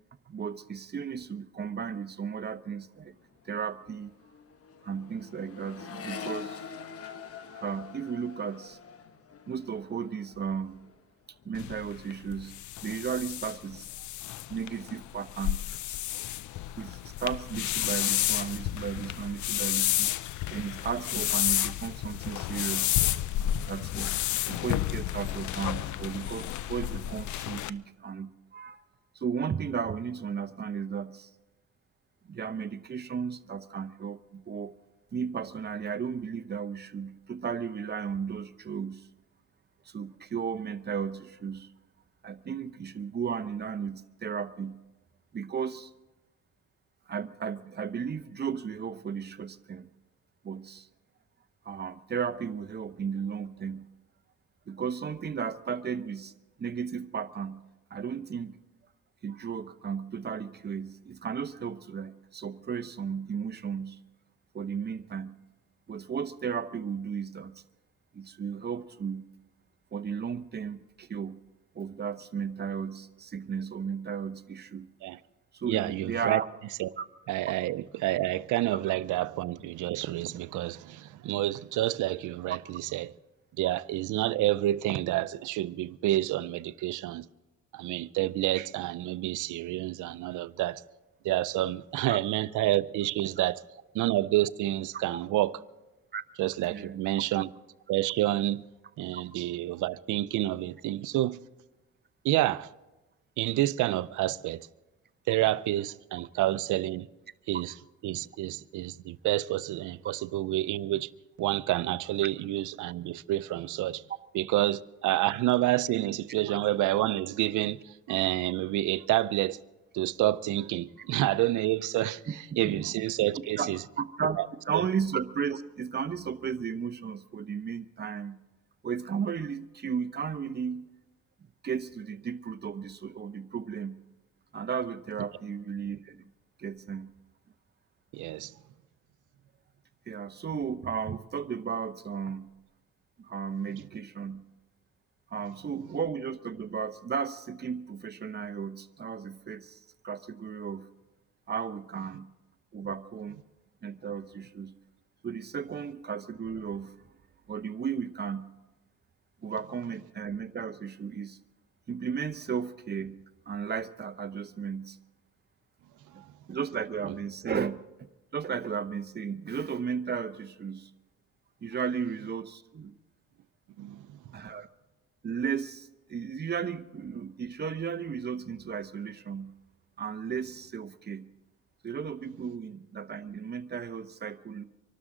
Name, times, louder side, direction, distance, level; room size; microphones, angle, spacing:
voice 1, 0.3-3.1 3.4-4.1 4.8-6.7 7.5-8.8 9.5-10.8 11.4-14.1 14.5-16.0 16.8-20.1 20.5-23.0 23.7-28.8 29.1-31.3 32.3-34.8 35.1-39.0 39.9-41.7 42.2-44.8 45.3-45.9 47.1-49.9 50.4-50.9 51.6-53.9 54.7-56.3 56.6-57.6 57.9-58.6 59.2-64.0 64.5-65.4 65.9-67.6 68.1-69.3 69.9-71.4 71.7-74.9 75.5-76.5 77.0-77.1 95.1-95.2 96.1-96.2 96.7-97.1 99.1-99.2 122.6-122.8 123.6-123.7 124.0-124.4 124.7-128.4 128.8-130.9 131.6-134.0 134.5-136.3 136.6-137.1 140.1-142.5 143.2-144.4 145.3-150.9 151.5-152.3 152.7-153.4 153.8-154.7 155.2-157.0 157.5-158.5 159.4-161.4 161.9-165.0 166.1-170.9 171.6-173.0 174.3-174.7 175.2-179.5 180.0-181.3 181.8-184.6, right 7 dB, 35° right, 0.7 m, -35 dB
Accelerating revving vroom, 3.0-3.2 3.5-11.0 11.3-11.9, left 6 dB, 50° left, 1.0 m, -45 dB
sound 1, 11.6-27.7, left 13 dB, 75° left, 0.5 m, -31 dB
voice 2, 75.7-76.4 76.8-76.9 77.3-83.1 83.6-87.3 87.7-90.8 91.2-93.6 93.9-95.6 96.4-97.5 97.9-98.6 99.0-101.4 102.2-102.7 103.4-104.6 105.3-107.1 107.5-107.7 108.0-111.1 111.4-114.0 114.3-119.6 119.9-123.8 124.4-124.5 124.7-124.8 138.1-138.5 166.2-166.3 173.8-174.2, right 15 dB, 80° right, 0.5 m, -28 dB
25.0 x 12.5 x 3.8 m
cardioid pair, 90°, 30 cm